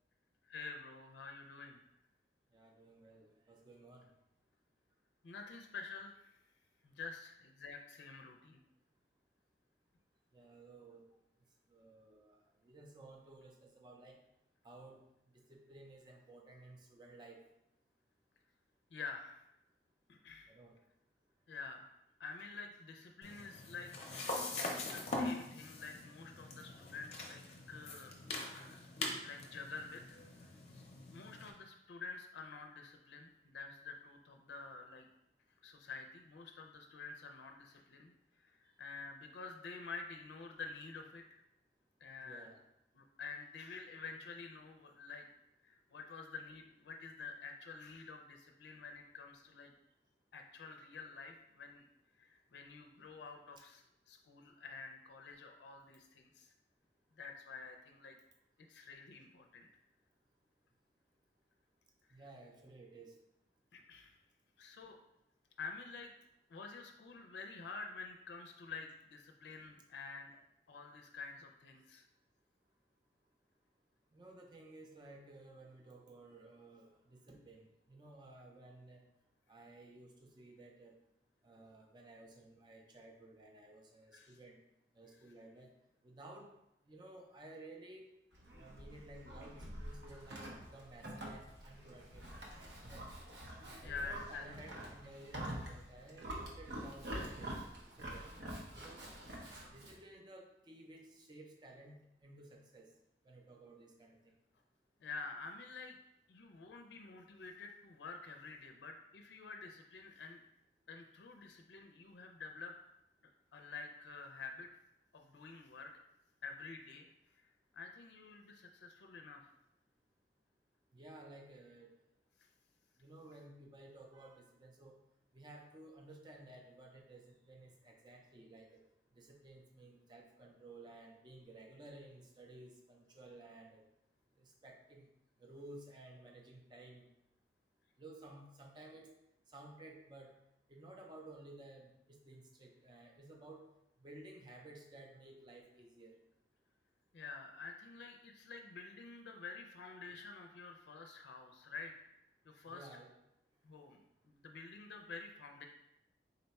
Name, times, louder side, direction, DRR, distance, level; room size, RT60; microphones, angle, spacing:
voice 1, 0.4-1.8 5.2-6.4 6.8-8.6 18.9-19.4 20.1-20.5 21.5-21.9 22.2-23.9 24.4-24.5 24.9-28.1 28.4-28.8 29.2-30.5 31.1-35.1 35.6-41.4 42.0-42.5 42.9-45.2 45.6-49.7 50.3-51.9 52.1-56.5 57.1-58.2 58.7-59.7 63.7-64.2 64.6-65.0 65.6-66.1 66.5-70.3 70.7-72.0 84.1-84.4 93.8-94.5 105.0-106.0 106.3-110.4 110.9-112.7 113.2-114.7 115.1-115.9 116.4-117.1 117.3-119.5 122.4-122.5 147.1-152.1 152.4-152.9 153.6-155.7, left 4 dB, 80° left, 4 dB, 0.4 m, -49 dB
voice 2, 2.5-4.1 10.3-11.1 11.7-14.2 14.6-15.0 15.3-17.4 20.5-20.8 42.2-42.6 62.1-63.2 74.1-79.0 79.5-80.9 81.4-84.6 85.0-85.7 86.0-86.5 86.9-88.1 88.6-93.1 93.8-97.1 97.4-97.5 97.9-98.3 98.7-99.0 99.7-102.0 102.2-102.9 103.2-104.2 120.9-121.9 123.0-124.9 125.3-128.8 129.2-133.8 134.4-135.1 135.4-137.0 138.0-139.1 139.5-140.3 140.7-143.7 144.0-146.2 152.6-153.1, right 2 dB, 25° right, 1 dB, 0.4 m, -55 dB
sound 1, 23.2-31.5, left 2 dB, 35° left, 0.6 m, -43 dB
Livestock farm animals working animals, 88.3-100.0, right 1 dB, 75° right, 0.8 m, -47 dB
3.9 x 2.2 x 4.1 m, 0.84 s
head